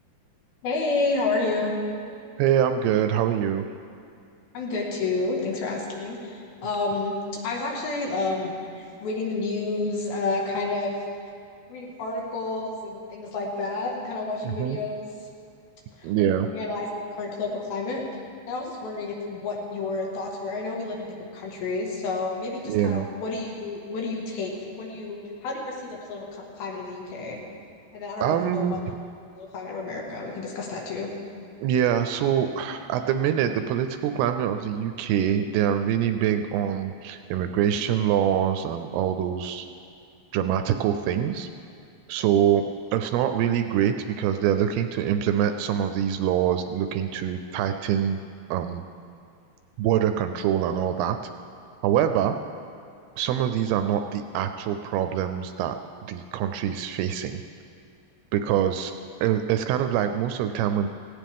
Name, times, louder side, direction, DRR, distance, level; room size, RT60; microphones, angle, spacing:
voice 1, 0.6-1.8 4.5-7.2 7.4-11.0 11.7-15.1 16.0-16.9 17.2-18.0 18.5-27.4 27.9-28.8 29.3-31.1 58.5-58.7, left 3 dB, 65° left, -1 dB, 3.4 m, -30 dB
voice 2, 2.4-3.7 14.4-14.8 16.0-16.5 22.7-23.1 28.2-28.8 31.6-39.7 40.3-41.5 42.1-42.6 42.9-48.2 48.5-48.8 49.8-51.2 51.8-52.4 53.2-55.8 56.1-57.4 58.3-58.9 59.2-60.9, right 9 dB, 80° right, 8 dB, 2.4 m, -24 dB
17.0 x 17.0 x 3.6 m, 2.5 s
omnidirectional pair, 4.8 m